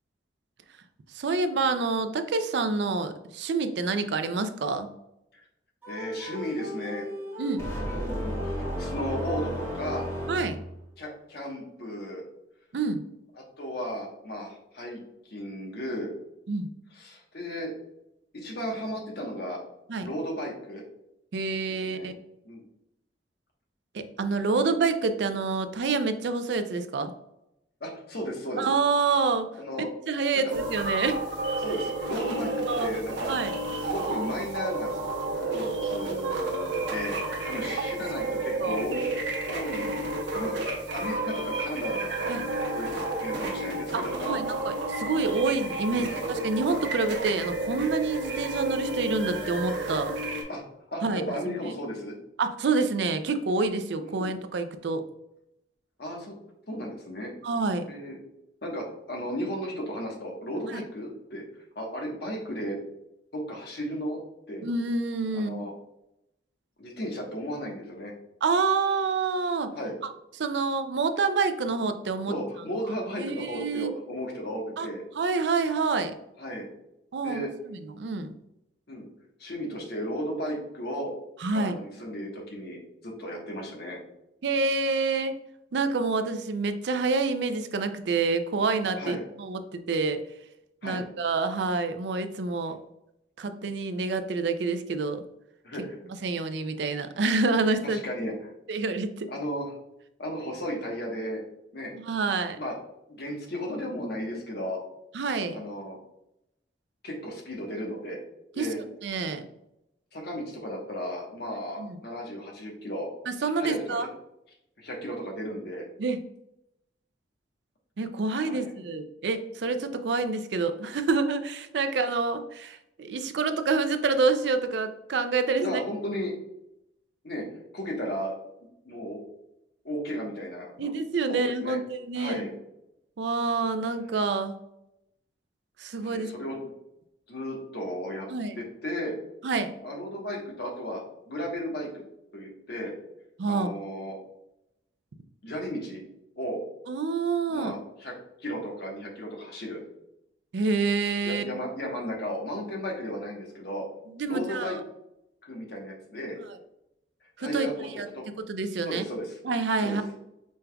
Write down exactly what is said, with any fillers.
そういえば、あの、たけしさんの趣味って何かありますか？えー趣味ですね。うん。スノーボードとか、はい。キャ、キャンプ、うん。あとは、まあ、ハイキング。うん。で、一番ハマってたのが、はい。ロードバイクですね。へえ。うん。え、あの、ロードバイクってあの、タイヤめっちゃ細いやつですか？あ、そうです、そうです。ああー、めっあの、ちゃ速いやつですよね。そうです。ロードバイクって、なんか、はい。すごくマイナーなスポーツで、多分知らない人結構多いと思うんです。アメリカとかカナダだったらはい。そういう人いるかもしれないんですけあ、はい。ど、なんか、すごい多いイメージ。確かに日本と比べて、あの、こんなに自転車乗る人いるんだって思った。あ、あ、はい、でやっぱアメリカもすね。そうです。あ、そうですね。結構多いですよ。公うん。園とか行くと。ああ、そう、そうなんですね。はい。えーなんか、あの、日本の人と話すと、ロードバイはい。クって、あ、あれ、バイクでどっか走るのっうて、あーん。の、自転車って思わないんですよね。あーはい。あ、その、モーターバイクの方って思っちそう、ゃうのか。モーターバイクの方ってへえ。思う人が多くあ、て、はいはいはい。はい。ああ、面で、白いの。うん。うん、趣味としてロードバイクをカはい。ナダに住んでいる時にずっとやってましたね。へえ。なんかもう私めっちゃ速いイメージしかなくて、怖いなってはい。いつも思ってて、なんはい。か、はい。もういつも勝手に願ってるだけですけど、怪我しませんようにみたいな。あの人たちっ確かに、て言われて。あの、あの細いタイヤで、ね、はい。まあ、原付ほどでもないですけど、はい。あの、結構スピード出るので、で、ですよね。坂道とかだったら、まあ、うん。ななじゅう、はちじゅっキロ、あ、そんなで速いとひゃく、すか？ひゃっキロとか出るんで、え、え、怖いです。はい。え、それちょっと怖いんですけど。なんかあの、石ころとか踏んじゃったらどうしようとか考えたりいや、しない？本当にね、こけたら、もう、大怪我みたいなえ、ですよね。ところですね。本当にね。はい。わあ、なんか、すごいでで、す。それをずーっとやっはい。てて、はい。あロードバイクと、あとは、グラベルバイクといって、あはあ。のー砂利道を、まあ、ああ。ひゃっキロとかにひゃっキロとか走る。や、へえ。山、山の中を、マウンテンバイクではないんですけど、でもロードバイじゃあ、クみたいなやつで、はい。太いタイヤタイヤってと、ことですよそうです、ね。そうです。はいはいはい。そうです。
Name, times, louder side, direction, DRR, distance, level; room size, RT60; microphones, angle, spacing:
voice 1, 1.1-4.9 7.4-7.6 10.3-10.6 12.7-13.0 16.5-16.7 19.9-20.1 21.3-22.1 23.9-27.1 28.6-29.5 30.1-31.2 32.6-32.9 33.3-33.5 37.8-37.9 38.2-38.8 42.3-42.4 43.9-50.1 51.0-51.5 52.4-55.0 57.4-57.9 60.7-60.8 64.6-65.7 68.4-69.7 70.4-72.4 73.2-73.9 74.8-74.9 75.2-76.1 77.1-78.3 81.4-81.8 84.4-85.3 85.7-90.2 90.8-92.8 93.4-95.2 95.8-95.9 96.2-98.0 98.7-99.3 101.9-102.6 105.1-105.6 108.6-109.4 111.8-112.0 113.3-114.1 116.0-116.2 118.0-125.8 130.8-132.5 133.2-134.5 135.8-136.3 138.3-138.5 139.4-139.7 143.4-143.8 146.9-147.7 150.5-151.6 154.2-154.8 156.5-156.6 157.4-158.1 158.5-159.0 159.4-160.1, right 4 dB, 70° right, 9 dB, 0.4 m, -27 dB
sound 1, 5.8-10.7, left 1 dB, 10° right, 1.4 m, -39 dB
voice 2, 5.9-7.1 7.8-10.0 11.0-12.2 13.6-16.1 16.9-17.7 18.3-19.6 20.0-20.8 21.8-22.1 22.4-22.6 27.8-28.6 29.6-29.9 31.6-33.3 33.8-34.9 35.4-37.2 37.5-39.0 39.5-39.9 40.3-40.5 40.9-42.4 42.7-44.4 45.9-46.1 50.5-50.6 50.9-52.1 54.1-54.3 56.0-56.3 56.7-57.3 57.9-58.2 58.6-61.4 61.7-62.8 63.3-64.2 64.5-64.6 65.3-65.7 66.8-68.1 69.8-69.9 72.3-75.0 76.4-76.7 77.2-77.5 78.9-79.1 79.4-81.1 81.5-82.8 83.0-84.0 89.0-89.2 90.8-91.1 95.6-96.0 97.8-98.5 99.3-99.8 100.2-101.4 101.7-101.9 102.6-102.7 103.1-104.8 105.5-106.0 107.0-108.2 108.5-108.8 110.1-113.1 113.6-114.1 114.8-115.8 118.4-118.7 125.6-126.3 127.2-127.4 127.7-128.3 128.8-129.2 129.8-130.9 131.3-131.8 132.2-132.5 136.0-136.6 137.3-138.3 138.6-139.2 139.8-142.0 142.3-142.9 143.5-144.2 145.4-146.0 146.4-146.6 147.5-148.1 148.4-149.8 151.2-153.8 154.3-154.8 155.4-156.4 157.4-158.2 158.8-159.4 159.8-160.0, equal, 65° left, 0 dB, 1.1 m, -34 dB
sound 2, 7.6-10.8, equal, 20° left, 1.5 m, -33 dB
sound 3, 30.5-50.4, right 2 dB, 90° right, 0.9 m, -31 dB
5.3 x 3.4 x 2.2 m, 0.84 s
head